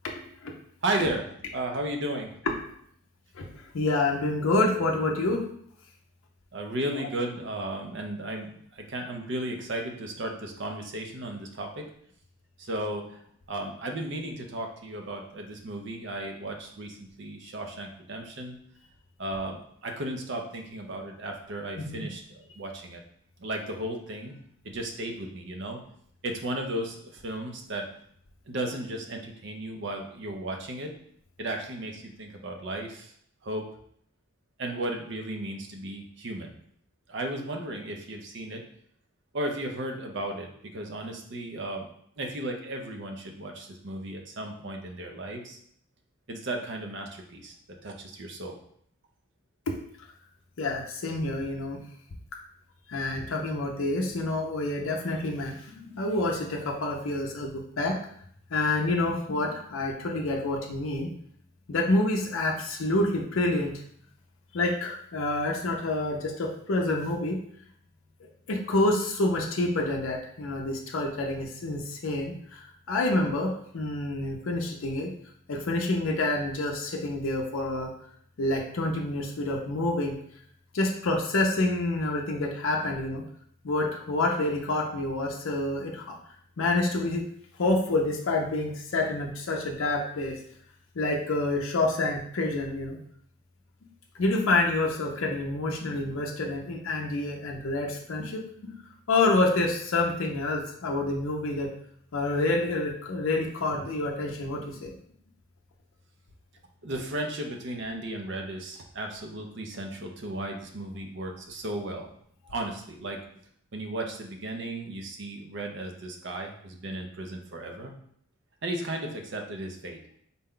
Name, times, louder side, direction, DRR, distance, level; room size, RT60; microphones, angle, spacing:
voice 1, 0.8-1.3 1.5-2.3 6.5-11.9 12.6-13.2 13.5-18.6 19.2-23.0 23.4-24.4 24.6-25.8 26.2-27.9 28.5-30.9 31.4-33.1 33.4-33.7 34.6-36.5 37.1-38.6 39.3-45.6 46.3-48.6 106.8-112.1 112.5-113.2 113.7-117.9 118.6-120.0, right 1 dB, 55° right, 3 dB, 0.6 m, -35 dB
voice 2, 3.4-5.4 21.8-22.1 49.7-49.8 50.6-51.8 52.9-57.5 57.8-58.0 58.5-61.1 61.7-63.7 64.5-67.4 68.5-75.1 75.5-77.9 78.4-80.2 80.7-83.2 83.6-86.2 86.6-87.3 87.6-90.4 91.0-93.0 94.2-98.8 99.1-101.7 102.1-104.9, left 2 dB, 70° left, 0 dB, 0.5 m, -28 dB
4.0 x 2.2 x 3.6 m, 0.66 s
head